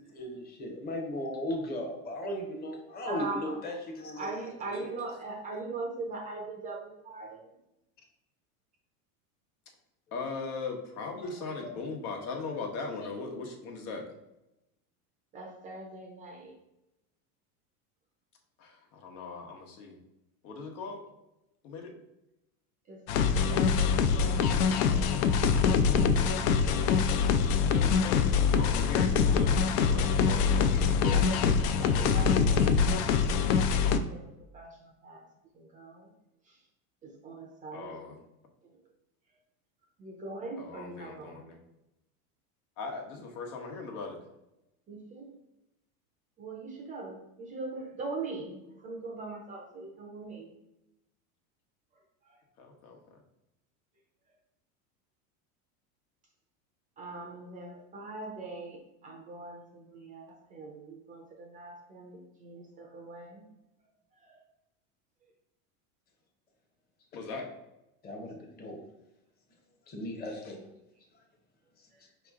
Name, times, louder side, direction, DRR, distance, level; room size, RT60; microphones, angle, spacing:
voice 1, 0.1-4.3 4.7-4.9 11.2-11.3 11.6-11.7 12.2-12.6 13.0-13.1 68.0-68.8 69.9-70.6, left 1 dB, 20° left, 2 dB, 0.7 m, -37 dB
voice 2, 3.0-3.6 4.1-7.5 15.3-16.6 22.9-25.1 30.8-33.3 34.0-34.2 34.5-35.3 35.5-36.1 36.5-36.6 37.0-38.0 38.6-38.7 40.0-41.5 44.9-45.4 46.4-50.5 52.3-52.4 57.0-63.6 64.2-64.4 71.9-72.0, right 3 dB, 20° right, 0 dB, 0.4 m, -41 dB
voice 3, 10.1-14.0 18.6-19.9 20.4-21.0 21.6-21.9 28.5-31.2 37.7-38.1 40.6-41.6 42.8-44.2 52.6-53.0 67.1-67.5, left 4 dB, 85° left, 2 dB, 1.2 m, -39 dB
sound 1, 23.1-34.0, left 6 dB, 65° left, 0.5 m, -24 dB
4.8 x 3.0 x 3.6 m, 0.90 s
supercardioid pair, 150°, 43 cm